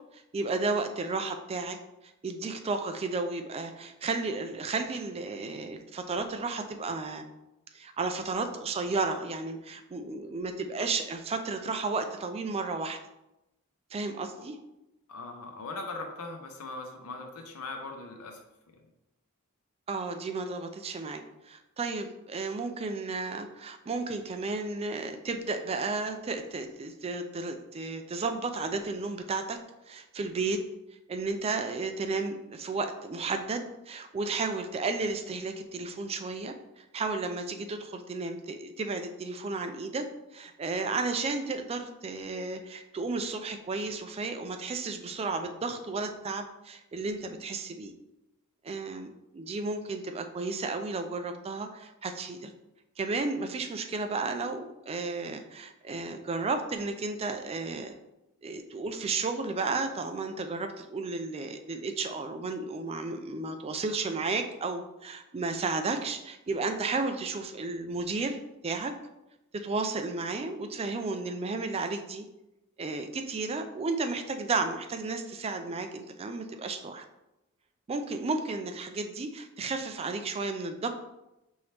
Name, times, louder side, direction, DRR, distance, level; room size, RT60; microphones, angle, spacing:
voice 1, 0.1-1.8 2.2-7.2 7.7-13.0 13.9-14.6 19.9-29.6 29.9-30.6 31.1-40.1 40.3-47.9 48.6-52.5 53.0-58.0 58.4-68.4 68.6-68.9 69.6-72.3 72.8-77.0 77.9-80.9, right 3 dB, 25° right, 6 dB, 0.3 m, -33 dB
voice 2, 15.1-18.4, left 3 dB, 80° left, 4 dB, 0.8 m, -40 dB
5.4 x 2.9 x 3.2 m, 0.92 s
head